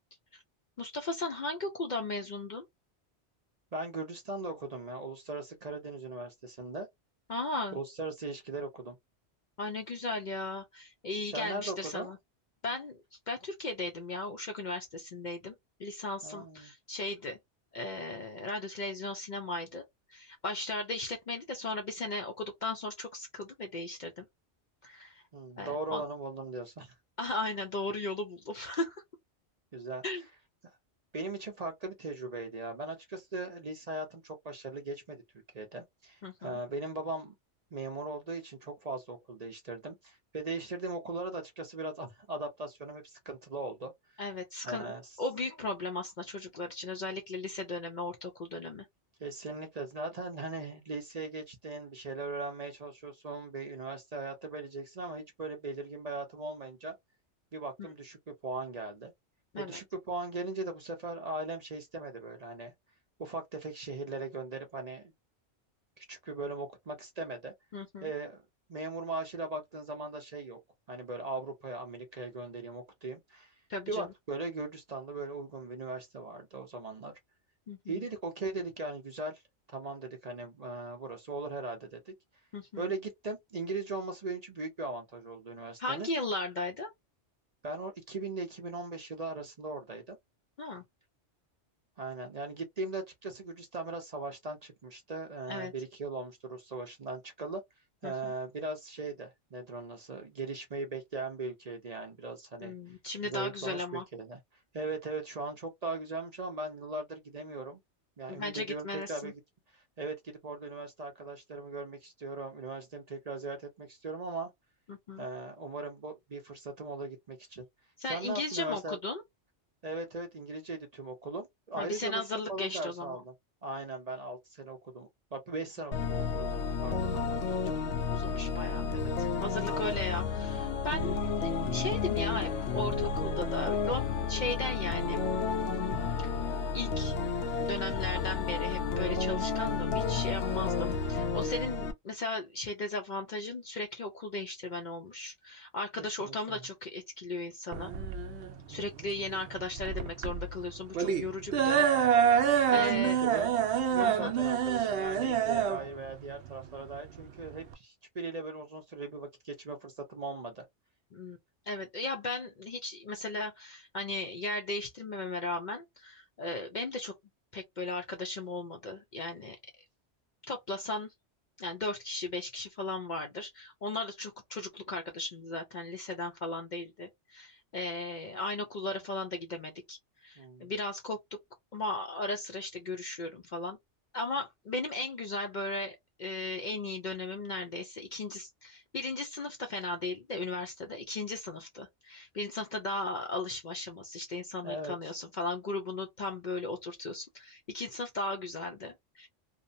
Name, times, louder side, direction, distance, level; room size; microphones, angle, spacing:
voice 1, 0.8-2.7 7.3-7.8 9.6-12.2 12.6-13.0 13.3-15.5 15.8-17.4 17.7-19.8 20.1-24.2 24.8-25.2 25.6-26.0 27.2-29.0 30.0-30.2 36.2-36.6 44.2-48.9 57.8-57.9 59.5-59.8 67.7-68.1 73.7-74.1 77.7-78.1 82.5-82.9 85.8-86.9 90.6-90.8 95.5-95.7 98.0-98.3 102.6-104.0 108.3-109.3 114.9-115.3 118.0-119.2 121.7-123.2 127.1-127.5 128.1-136.3 136.7-137.2 137.6-147.9 148.7-151.9 152.2-153.2 154.0-154.3 161.1-161.4 161.7-167.1 167.5-169.6 170.5-171.1 171.6-181.4 181.7-183.8 184.1-199.3, left 2 dB, 55° left, 0.6 m, -37 dB
voice 2, 3.7-6.9 7.7-9.0 11.3-12.1 16.2-16.7 25.3-26.9 29.7-30.0 31.1-35.2 35.5-37.3 37.7-43.9 44.6-45.1 49.2-56.9 57.5-59.1 59.6-62.7 63.2-65.1 66.0-67.5 68.0-68.4 68.7-70.6 70.9-73.5 73.9-77.1 77.9-79.4 79.7-82.1 82.8-86.1 87.6-90.2 92.0-97.6 98.0-102.7 103.2-104.4 104.7-107.8 108.2-109.4 109.7-114.5 115.2-117.7 118.1-119.0 119.8-122.2 122.5-123.3 123.6-127.1 129.6-130.0 146.0-146.6 152.7-153.6 153.9-160.6 180.4-180.7 194.6-195.0, right 3 dB, 40° right, 0.7 m, -39 dB
sound 1, 125.9-141.9, left 5 dB, 85° left, 0.9 m, -31 dB
sound 2, 147.7-157.7, right 8 dB, 75° right, 0.9 m, -27 dB
2.8 x 2.1 x 2.5 m
omnidirectional pair, 1.2 m